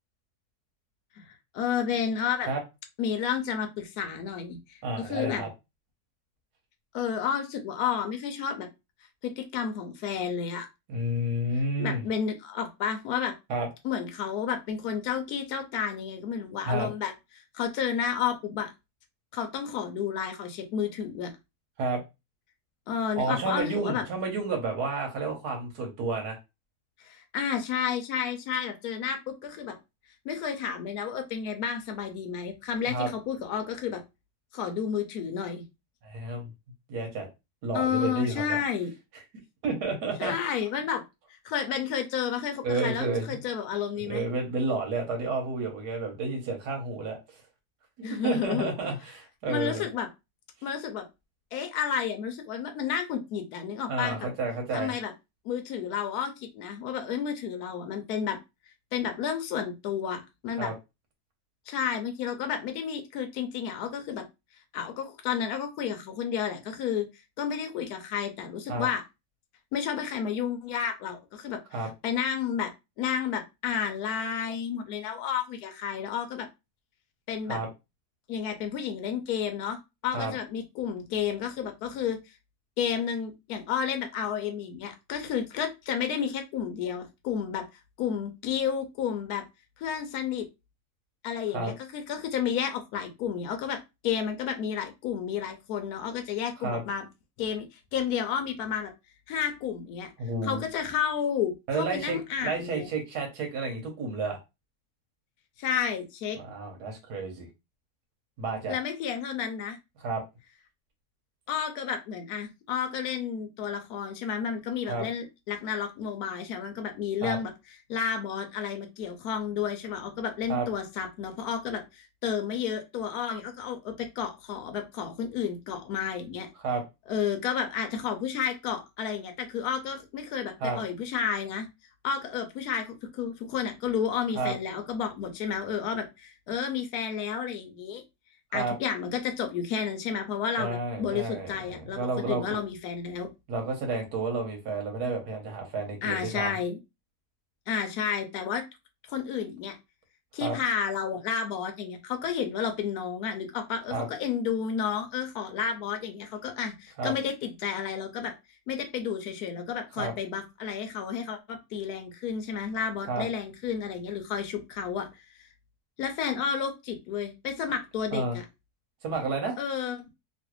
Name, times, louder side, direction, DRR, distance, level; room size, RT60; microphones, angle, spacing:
voice 1, 1.2-2.5 3.0-5.4 6.9-8.7 9.2-10.7 11.5-13.3 13.8-17.1 17.5-18.7 19.3-21.3 22.9-24.0 27.0-29.8 30.2-34.0 34.5-35.6 37.7-38.9 40.2-41.0 41.4-44.2 48.0-48.7 49.5-50.1 50.6-51.1 51.5-54.3 54.7-55.1 55.4-58.4 58.9-60.7 61.7-64.2 64.7-67.1 67.4-69.0 69.7-72.7 73.0-76.5 77.3-77.6 78.3-82.3 82.8-87.7 88.0-89.4 89.8-90.5 91.2-97.0 97.4-98.9 99.3-100.1 100.4-102.9 105.6-106.4 108.7-109.8 111.5-117.5 117.9-126.5 127.1-131.7 132.0-138.0 138.5-143.3 146.0-146.8 147.7-148.6 149.1-149.8 150.3-158.3 158.7-165.1 166.0-168.5 169.6-170.0, left 8 dB, 80° left, 6 dB, 1.1 m, -31 dB
voice 2, 4.8-5.5 10.9-12.0 13.5-13.7 16.7-16.9 21.8-22.0 23.2-26.4 32.9-33.1 36.0-36.5 36.9-37.3 37.6-38.6 39.6-40.3 42.6-43.4 44.0-47.2 48.0-49.8 53.9-54.9 60.6-60.7 68.7-68.9 71.7-71.9 77.5-77.7 80.1-80.3 91.5-91.7 96.6-96.8 100.2-100.6 101.7-104.4 106.3-107.5 108.4-108.7 110.0-110.2 114.9-115.1 117.2-117.4 120.5-120.7 126.6-126.8 130.6-130.8 134.4-134.5 138.5-138.7 140.6-142.6 143.5-146.6 150.4-150.6 153.9-154.1 157.0-157.1 160.0-160.1 163.1-163.3 168.1-168.4 169.0-169.6, right 3 dB, 85° right, 2 dB, 1.4 m, -30 dB
3.1 x 2.6 x 3.0 m, 0.24 s
omnidirectional pair, 1.7 m